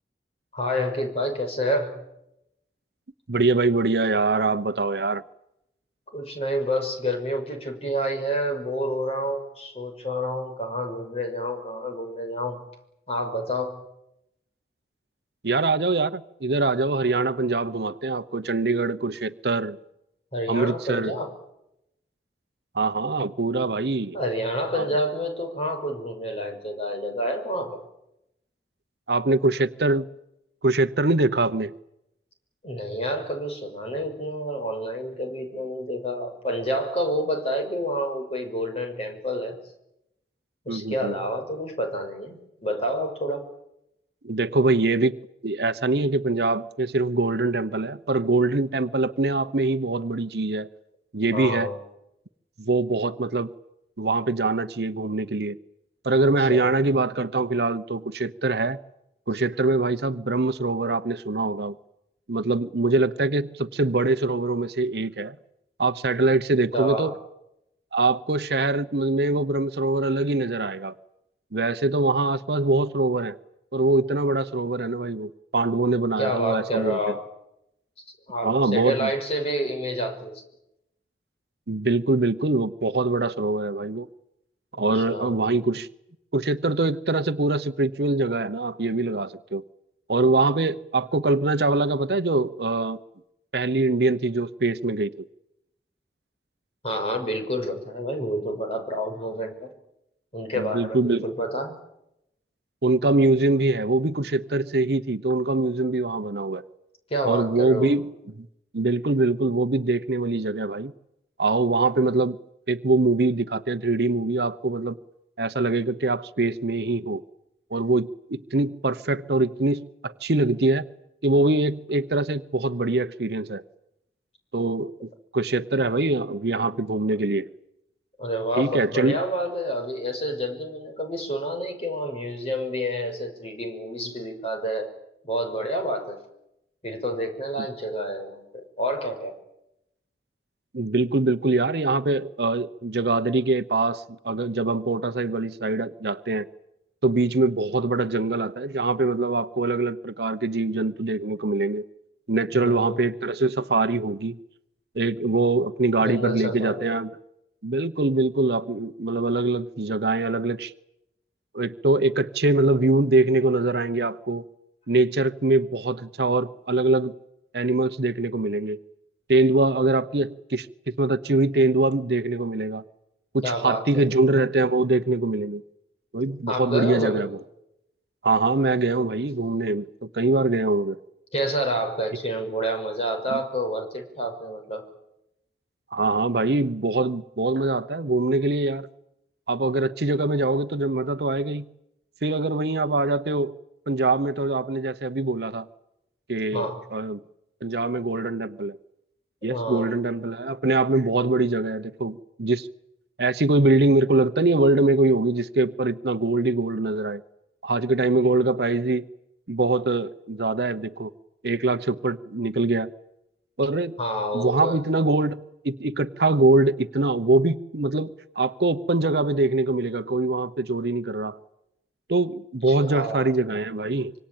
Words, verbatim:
हाय अंकित भाई, कैसे है? बढ़िया भाई बढ़िया यार। आप बताओ यार। कुछ नहीं, बस गर्मियों की छुट्टियां आई है। बोर हो रहा हूँ, सोच रहा हूँ कहाँ घूमने जाऊँ, कहाँ घूमने जाऊँ। आप बताओ। यार आ जाओ यार। इधर आ जाओ, हरियाणा पंजाब घुमाते हैं आपको। चंडीगढ़, कुरुक्षेत्र, हरियाणा अमृतसर। पंजाब? हाँ हाँ पूरा भाई। हरियाणा आप पंजाब में तो कहाँ कुछ घूमने लायक जगह है? जगह है वहाँ पर? आपने कुरुक्षेत्र कुरुक्षेत्र नहीं देखा आपने? नहीं यार, कभी सुना नहीं इतना, और ऑनलाइन कभी इतना नहीं देखा। पंजाब का वो पता है कि वहाँ वो कोई गोल्डन टेम्पल है। हम्म उसके हम्म हम्म। अलावा तो कुछ पता नहीं है। बताओ आप थोड़ा। देखो भाई, ये भी ऐसा नहीं है कि पंजाब में सिर्फ गोल्डन टेम्पल है, पर गोल्डन टेम्पल अपने आप में ही बहुत बड़ी चीज है। ये भी है। हाँ। वो बहुत मतलब वहां पे जाना चाहिए घूमने के लिए। पर अगर मैं अच्छा। हरियाणा की बात करता हूँ फिलहाल, तो कुरुक्षेत्र है। कुरुक्षेत्र में भाई साहब ब्रह्म सरोवर आपने सुना होगा। मतलब मुझे लगता है कि सबसे बड़े सरोवरों में से एक है। आप सैटेलाइट से अच्छा। देखोगे तो आपको शहर में वो ब्रह्म सरोवर अलग ही नजर आएगा। वैसे तो वहाँ आसपास बहुत सरोवर हैं, पर वो इतना बड़ा सरोवर है ना भाई, वो पांडवों ने बनाया क्या था, वो बात ऐसा कर रहे हो बोलते हैं। आप? आप हाँ बहुत। सैटेलाइट से भी इमेज आती है इसकी? बिल्कुल बिल्कुल, वो बहुत बड़ा सरोवर है भाई वो। और अच्छा। वहीं कुरुक्ष कुरुक्षेत्र तो एक तरह से पूरा स्पिरिचुअल जगह है ना, आप ये भी लगा सकते हो। और वहां पे आपको कल्पना चावला का पता है, जो अ, पहली इंडियन थी जो स्पेस में गई थी। हाँ हाँ, बिल्कुल पता है भाई, वो तो बड़ा प्राउड मोमेंट है। उनके बारे में बिल्कुल बिल्कुल बिल्कुल। पता है। उनका म्यूजियम भी है, वो भी कुरुक्षेत्र से ही थी, तो उनका म्यूजियम भी वहां बना हुआ है। क्या और बात कर वो रहे भी हो? बिल्कुल बिल्कुल, वो भी देखने वाली जगह है भाई। आओ वहां पे, मतलब एक वो मूवी दिखाते हैं, थ्री डी मूवी, आपको मतलब ऐसा लगेगा कि आप स्पेस में ही हो। और वो इतनी परफेक्ट और इतनी अच्छी लगती है कि वो भी एक एक तरह से एक बहुत बढ़िया एक्सपीरियंस है। तो कुरुक्षेत्र है भाई यहाँ पे घूमने के लिए। अरे वाह, ठीक है ब- चल। बढ़िया बात है। अभी ऐसे जल्दी मैंने कभी सुना नहीं कि वहाँ म्यूजियम भी है, ऐसे थ्री डी मूवीज भी दिखाते हैं। बहुत बढ़िया बात है। फिर तो देखने लायक जगह है वहाँ पे। और क्या क्या? बिल्कुल बिल्कुल यार, यहाँ पे अ, जगाधरी के पास अगर जब हम पोटा साहिब वाली साइड जाते हैं, तो बीच में बहुत बड़ा जंगल आता है, जहाँ पे मतलब आपको अलग अलग प्रकार के जीव जंतु देखने को मिलेंगे। नेचुरल वहाँ पे एक तरह से सफारी होगी। एक वो अपनी गाड़ी पर जंगल लेके जाते सफारी? हैं। बिल्कुल बिल्कुल, आप मतलब अलग अलग जगहें, अलग अलग। एक तो एक अच्छे मतलब व्यू देखने को नजर आएंगे आपको। नेचर में बहुत अच्छा, और अलग अलग एनिमल्स देखने को मिलेंगे। तेंदुआ, अगर आपकी किस, किस्मत अच्छी हुई, तेंदुआ भी देखने को मिलेगा। कुछ क्या बात हाथी के है! झुंड रहते हैं, वो देखने को मिलेंगे। वही बहुत आप गए बढ़िया हो जगह कभी? है वो। हाँ हाँ, मैं गया हूँ भाई घूमने, तो कई बार गया हूँ उधर। कैसा रहा आपका एक्सपीरियंस? बढ़िया मजा आता आपको? वर्थ इट था आपने मतलब? हाँ हाँ भाई, बहुत बहुत मजा आता है घूमने के लिए यार। आप अगर अच्छी जगह में जाओगे तो जब मजा तो आएगा ही। फिर अगर वहीं आप आ जाते हो पंजाब में, तो आपने जैसे अभी बोला था कि अ, हाँ पंजाब में गोल्डन टेम्पल है। यस, गोल्डन हाँ। टेम्पल है, अपने आप में बहुत बड़ी जगह है। देखो, जिस ऐसी कोई बिल्डिंग मेरे को लगता नहीं है वर्ल्ड में कोई होगी जिसके ऊपर इतना गोल्ड ही गोल्ड नजर आए। आज के टाइम में गोल्ड का प्राइस ही बहुत ज्यादा है, देखो एक लाख से ऊपर निकल गया। और हाँ वो वहां तो पे है। इतना गोल्ड, इत, इकट्ठा गोल्ड इतना, वो भी मतलब आपको ओपन जगह पे देखने को मिलेगा, कोई वहां पे चोरी नहीं कर रहा। तो बहुत अच्छा। जा, सारी जगहें हैं भाई।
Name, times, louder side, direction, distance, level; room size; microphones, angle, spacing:
voice 1, 0.5-2.0 6.1-12.6 13.1-13.8 20.3-21.3 24.1-27.8 32.6-39.6 40.6-43.4 51.3-51.8 56.2-56.7 66.7-67.1 76.2-77.3 78.3-80.4 84.9-85.4 96.8-99.7 100.3-101.8 107.1-108.0 128.2-134.9 135.2-136.2 136.8-139.4 152.5-153.1 156.0-156.9 173.4-174.1 176.5-177.2 181.3-184.8 196.5-196.8 199.5-199.9 214.0-214.8 222.7-223.3, equal, 35° left, 6.4 m, -28 dB
voice 2, 3.3-5.2 15.4-19.8 20.5-21.1 22.7-24.2 24.7-24.8 29.1-30.0 30.6-31.7 40.7-41.1 44.2-45.2 45.4-50.7 51.1-51.7 52.6-53.5 54.0-55.6 56.0-58.8 59.3-61.7 62.3-65.4 65.8-67.1 67.9-70.9 71.5-73.4 73.7-77.2 78.4-79.1 81.7-84.1 84.8-85.9 86.3-89.6 90.1-93.0 93.5-95.3 100.5-101.3 102.8-106.6 107.2-108.1 108.7-110.9 111.4-112.4 112.7-115.0 115.4-117.2 117.7-120.8 121.2-123.6 124.5-127.5 128.6-129.2 140.7-146.5 147.0-151.8 152.3-154.4 154.9-157.1 157.6-160.7 161.5-164.4 164.9-167.1 167.5-168.8 169.3-170.7 171.0-172.8 173.3-175.6 176.1-177.4 178.2-179.9 180.1-181.0 185.9-188.9 189.5-191.6 192.2-193.5 193.9-195.7 196.3-197.2 197.6-198.8 199.4-202.7 203.2-207.2 207.6-209.1 209.5-211.1 211.4-212.9 213.6-213.9 214.3-215.4 215.6-221.4 222.1-224.1, right 2 dB, 65° right, 0.9 m, -23 dB
26.0 x 24.5 x 9.0 m
head